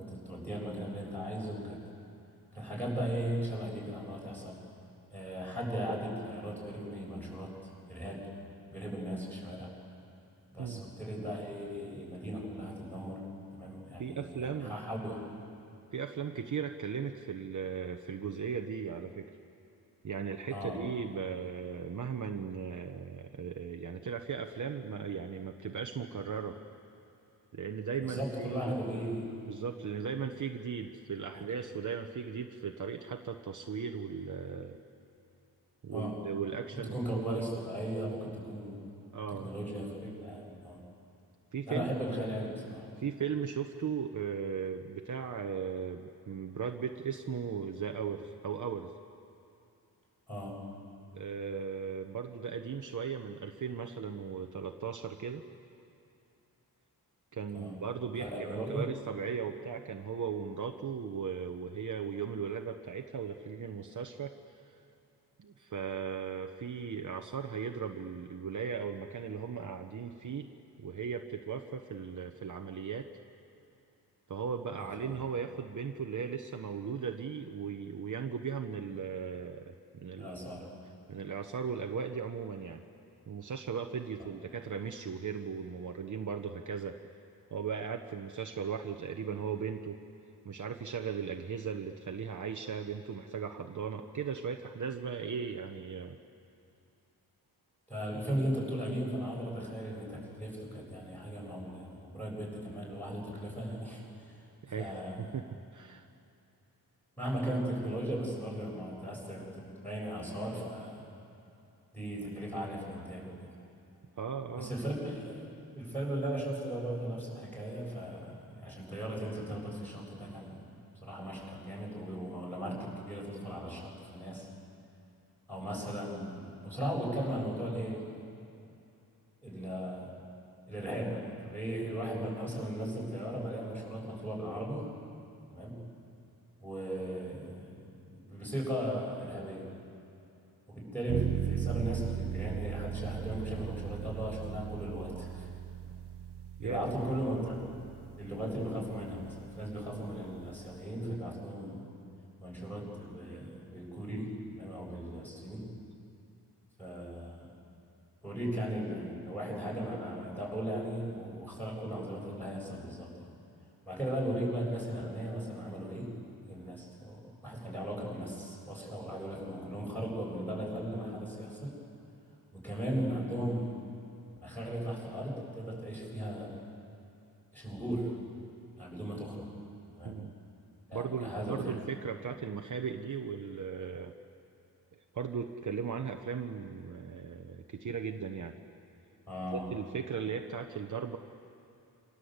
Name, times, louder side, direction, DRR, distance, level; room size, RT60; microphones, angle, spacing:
voice 1, 0.0-1.8 2.5-4.6 5.1-7.5 7.9-8.2 8.7-9.7 10.5-13.2 13.5-15.2 20.5-20.8 28.0-29.3 31.3-31.4 35.9-36.1 36.7-38.8 39.3-40.8 41.7-42.9 50.3-50.6 57.5-57.7 58.2-58.8 75.0-75.2 80.2-80.7 84.5-84.6 97.9-104.4 104.7-105.2 107.2-111.1 111.9-113.5 114.6-115.5 115.7-120.7 121.0-124.5 125.5-128.2 129.4-130.1 130.7-134.9 135.5-135.8 136.6-139.7 140.7-145.5 146.6-147.6 148.1-151.9 152.4-155.7 156.8-157.5 158.2-163.1 163.8-166.1 166.4-171.7 172.5-173.8 174.4-176.6 177.5-178.1 178.8-179.5 180.0-180.2 180.9-181.7 189.3-189.7, right 1 dB, 5° left, -3 dB, 7.8 m, -37 dB
voice 2, 14.0-14.7 15.9-19.3 20.0-26.5 27.5-28.6 29.5-34.8 35.8-37.4 39.1-39.5 41.5-41.9 43.0-48.9 51.1-55.4 57.3-64.4 65.4-70.5 70.8-73.1 74.3-80.3 81.1-82.8 83.3-87.0 87.5-90.0 90.4-96.2 104.6-105.4 105.7-106.1 114.2-114.7 146.6-146.9 149.9-150.1 180.0-180.3 180.9-184.1 185.1-188.5 189.5-191.2, right 6 dB, 50° right, 5 dB, 1.0 m, -37 dB
sound 1, 141.1-150.8, right 10 dB, 80° right, 0.8 m, -38 dB
27.0 x 27.0 x 8.1 m, 2.7 s
wide cardioid pair, 165°, 39 cm